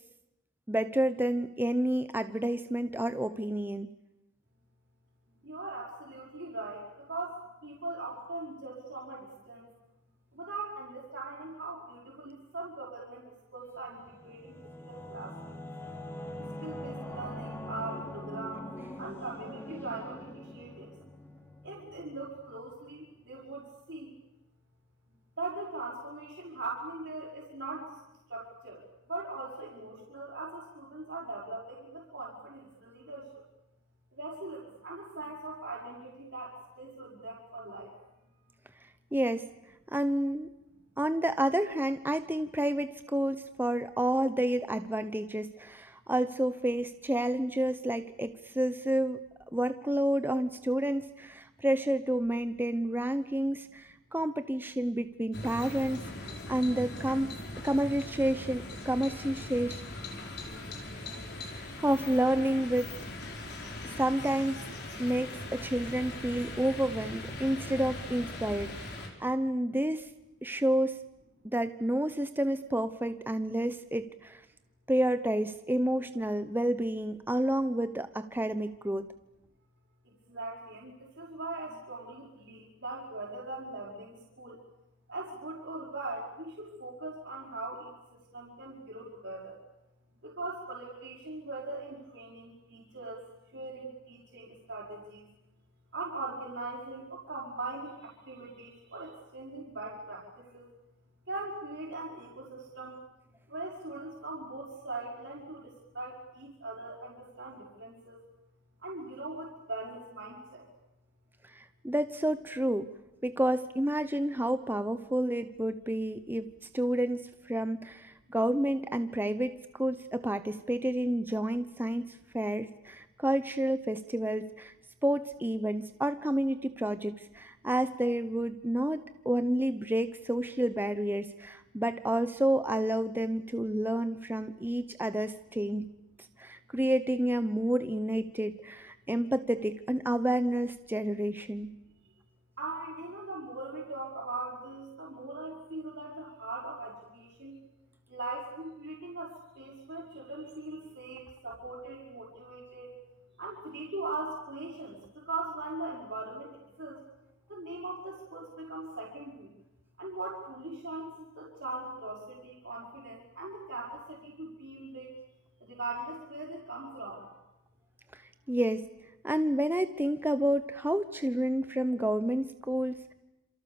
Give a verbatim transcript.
better than any advertisement or opinion. You are absolutely right because people often judge from a distance without understanding how beautifully some government schools are integrating digital classrooms, skill based learning, art programs, and community driven initiatives. If they looked closely, they would see that the transformation happening there is not just structured but also emotional as the students are developing with confidence, leadership, resilience, and a sense of identity that stays with them for life. Yes, and on the other hand, I think private schools, for all their advantages, also face challenges like excessive workload on students, pressure to maintain rankings, competition between parents, and the com- commercialization, commercialization of learning with sometimes makes a children feel overwhelmed instead of inspired, and this shows that no system is perfect unless it prioritizes emotional well-being along with the academic growth. Exactly, and this is why I strongly believe that rather than labeling school as good or bad, we should focus on how each system can grow together. Because collaboration, whether in training teachers, sharing teaching strategies, and organizing or combining activities or exchanging best practices, can create an ecosystem where students from both sides learn to respect each other, understand differences, and grow with balanced mindset. That's so true because imagine how powerful it would be if students from government and private schools uh, participated in joint science fairs, cultural festivals, sports events, or community projects, as they would not only break social barriers but also allow them to learn from each other's strengths, creating a more united, empathetic, and awareness generation. And you know, the more we talk about this, the more I feel that the heart of education lies in creating a space where children feel safe, supported, motivated, and free to ask questions. Because when the environment exists, the name of the schools becomes secondary. And what truly shines is the child curiosity, confidence, and the capacity to dream big regardless where they come from. Yes, and when I think about how children from government schools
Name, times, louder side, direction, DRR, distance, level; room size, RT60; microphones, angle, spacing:
voice 1, 0.7-3.9 39.1-39.4 39.9-40.5 41.0-49.2 49.5-57.3 57.6-59.8 61.5-62.9 63.8-64.6 65.0-68.9 69.2-70.1 70.4-71.0 71.5-74.4 74.9-79.0 111.5-112.9 113.2-116.5 116.7-124.7 125.0-135.9 136.4-141.7 168.5-168.9 169.2-173.1, right 1 dB, 10° right, 10 dB, 0.9 m, -30 dB
voice 2, 5.4-9.7 10.3-15.6 16.4-18.7 19.0-20.9 21.6-24.1 25.4-27.9 28.3-28.8 29.1-33.4 34.1-37.9 80.1-84.6 85.1-87.9 88.3-89.6 90.2-93.2 93.5-95.3 95.9-100.7 101.3-103.0 103.5-108.2 108.8-110.7 142.6-147.6 148.1-152.9 153.4-157.0 157.5-159.5 160.0-165.1 165.6-167.3, right 2 dB, 55° right, -6 dB, 5.6 m, -40 dB
Singing / Musical instrument, 13.8-23.0, left 1 dB, 10° left, 2.6 m, -43 dB
sound 1, 55.3-69.1, left 2 dB, 50° left, 4.7 m, -41 dB
28.5 x 27.5 x 7.1 m, 0.93 s
head